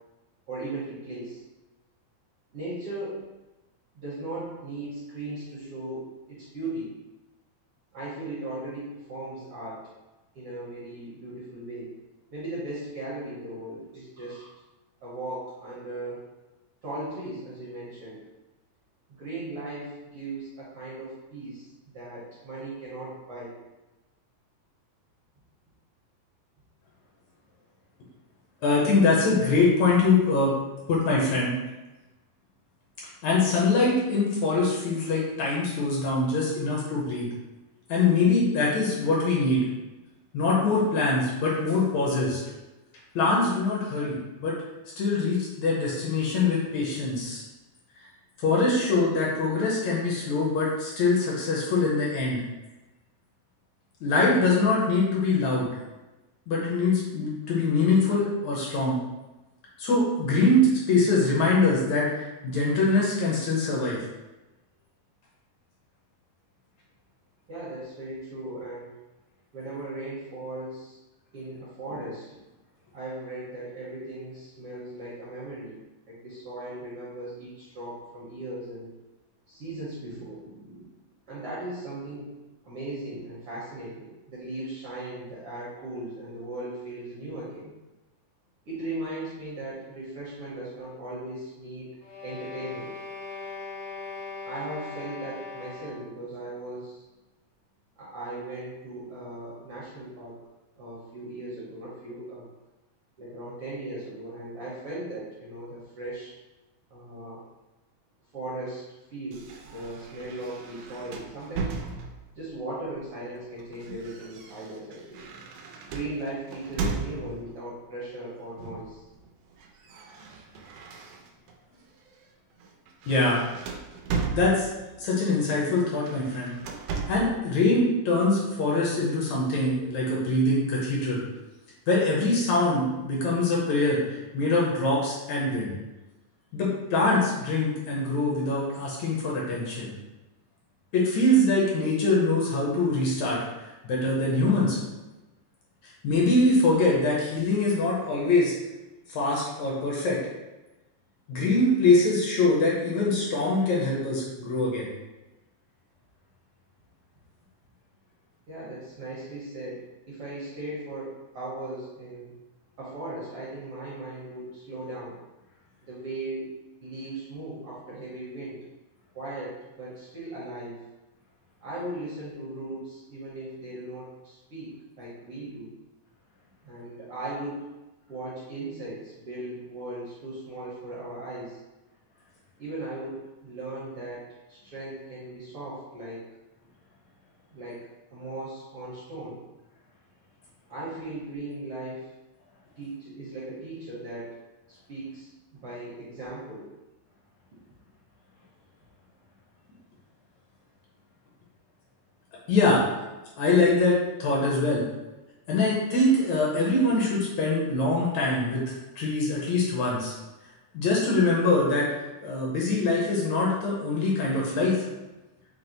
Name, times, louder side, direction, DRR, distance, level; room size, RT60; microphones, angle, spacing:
voice 1, 0.5-1.4 2.5-3.2 3.9-6.9 7.9-9.9 10.3-11.9 12.3-14.5 15.0-16.2 16.8-18.3 19.2-23.5 67.5-68.9 69.5-71.0 71.3-72.4 72.9-75.8 76.1-78.9 79.5-80.8 81.3-82.3 82.6-87.7 88.6-91.9 92.2-93.0 94.4-97.0 98.0-100.4 100.8-102.5 103.2-106.3 106.9-107.4 108.3-108.8 109.1-111.8 112.3-115.2 115.8-119.0 158.5-162.3 162.8-165.2 165.8-166.5 166.8-168.7 169.1-170.8 171.6-175.7 176.6-177.7 178.1-181.6 182.6-186.2 187.5-187.9 188.1-189.4 190.7-192.1 192.7-194.4 194.7-196.7, right 2 dB, 65° right, -8 dB, 1.4 m, -38 dB
voice 2, 28.6-30.5 30.9-31.5 33.2-37.3 37.9-39.7 40.3-42.4 43.2-44.6 45.0-47.4 48.4-52.4 54.0-55.7 56.5-59.0 59.8-64.0 123.1-123.4 124.3-124.7 125.0-126.5 127.1-131.2 131.9-135.7 136.5-139.9 140.9-143.4 143.8-144.8 145.8-148.5 149.1-150.2 151.3-154.9 202.5-202.8 203.4-204.8 205.5-208.6 209.0-210.1 210.7-211.9 212.2-214.8, left 2 dB, 70° left, -4 dB, 1.9 m, -23 dB
sound 1, 92.0-96.2, left 4 dB, 90° left, 2.4 m, -39 dB
sound 2, 109.3-112.4 113.4-117.6 118.6-119.0 119.3-121.6 122.0-122.2 122.6-125.0 125.9-127.4, right 4 dB, 90° right, 2.2 m, -36 dB
6.0 x 2.0 x 3.9 m, 1.1 s
omnidirectional pair, 3.7 m